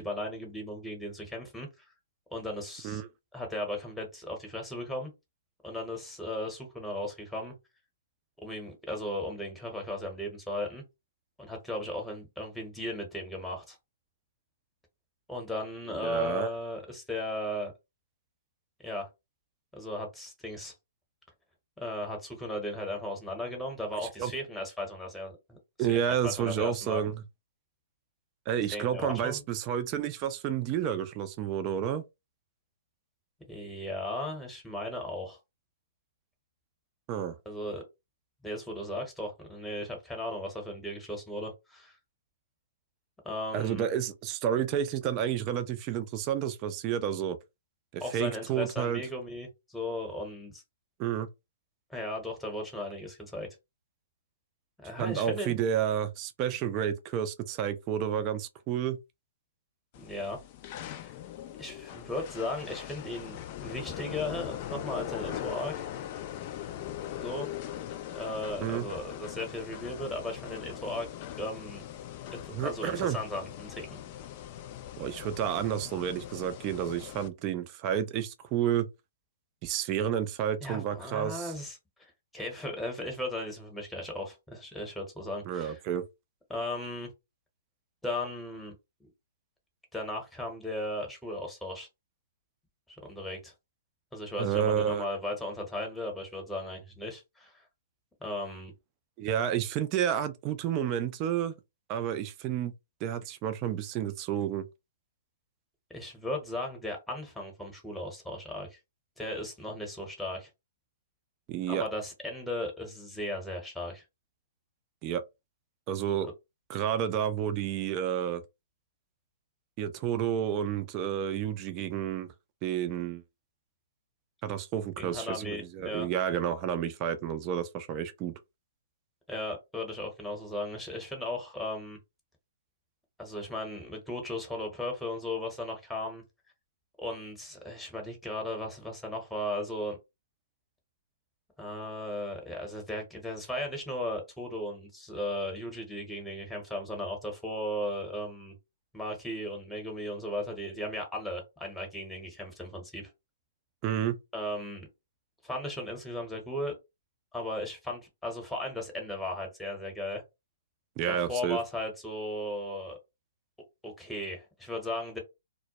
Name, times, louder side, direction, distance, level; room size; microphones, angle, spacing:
voice 1, 0.0-1.7 2.3-3.0 3.3-5.1 5.6-7.5 8.4-10.8 11.4-13.8 15.3-17.7 18.8-19.1 19.7-20.7 21.8-25.6 25.9-27.0 28.7-29.4 33.5-35.4 37.5-37.8 38.4-42.0 43.2-43.8 48.0-50.6 51.9-53.5 54.8-55.6 59.9-60.4 61.0-61.1 61.5-65.8 67.2-67.5 68.1-71.1 71.4-71.8 72.3-74.0 80.6-85.8 86.5-87.1 88.0-88.7 89.0-89.1 89.9-91.9 93.0-93.5 94.1-97.6 98.2-98.7 105.9-108.8 109.2-110.5 111.7-114.0 125.0-126.1 129.3-132.0 133.2-136.2 137.0-140.0 141.6-148.5 148.9-153.1 154.3-154.9 155.4-156.7 157.3-160.2 161.1-163.0 163.8-165.2, left 1 dB, 5° left, 0.9 m, -36 dB
voice 2, 15.9-16.5 24.2-24.3 25.8-27.2 28.5-32.0 37.1-37.4 43.5-47.4 47.9-49.0 51.0-51.3 55.0-59.0 68.6-68.8 72.5-73.2 75.0-78.9 79.6-81.5 85.5-86.0 94.4-95.0 99.2-101.6 101.9-102.7 103.0-104.7 111.5-111.8 115.0-115.2 115.9-116.3 116.7-118.4 119.8-122.3 122.6-123.2 124.4-128.3 153.8-154.2 161.0-161.6, right 9 dB, 30° right, 0.4 m, -30 dB
sound 1, 59.9-77.3, left 11 dB, 40° left, 0.3 m, -41 dB
2.1 x 2.1 x 2.8 m
hypercardioid pair, 130°, 0 cm